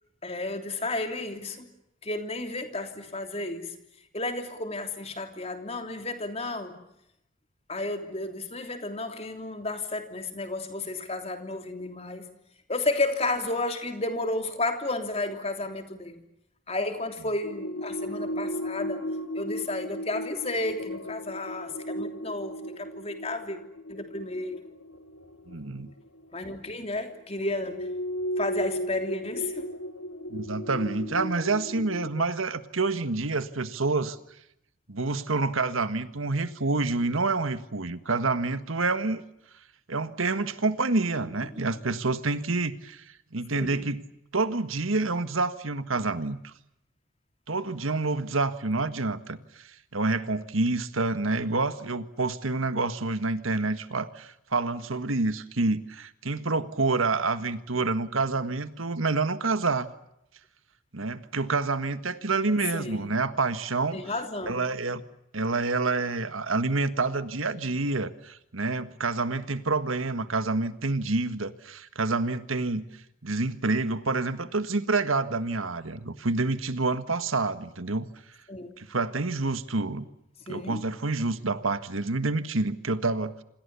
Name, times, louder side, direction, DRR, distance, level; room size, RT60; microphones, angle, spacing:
voice 1, 0.2-1.7 2.0-3.8 4.1-6.8 7.7-12.3 12.7-16.2 16.7-19.0 19.3-23.6 23.9-24.6 26.3-27.9 28.4-29.6 32.2-32.3 41.5-41.6 43.5-43.8 62.7-63.0 63.9-64.6 78.5-78.7 80.4-80.8, left 2 dB, 30° left, 6 dB, 3.2 m, -32 dB
sound 1, 17.4-26.7 27.6-32.1, equal, 85° left, 2.2 m, -35 dB
voice 2, 25.5-25.9 30.3-34.2 34.9-39.2 39.9-43.0 43.3-44.0 44.3-46.5 47.5-59.9 60.9-64.0 64.4-65.0 65.3-72.8 73.2-78.1 78.8-80.0 80.5-83.3, right 3 dB, 85° right, 12 dB, 1.7 m, -28 dB
28.5 x 26.5 x 7.0 m, 0.82 s
head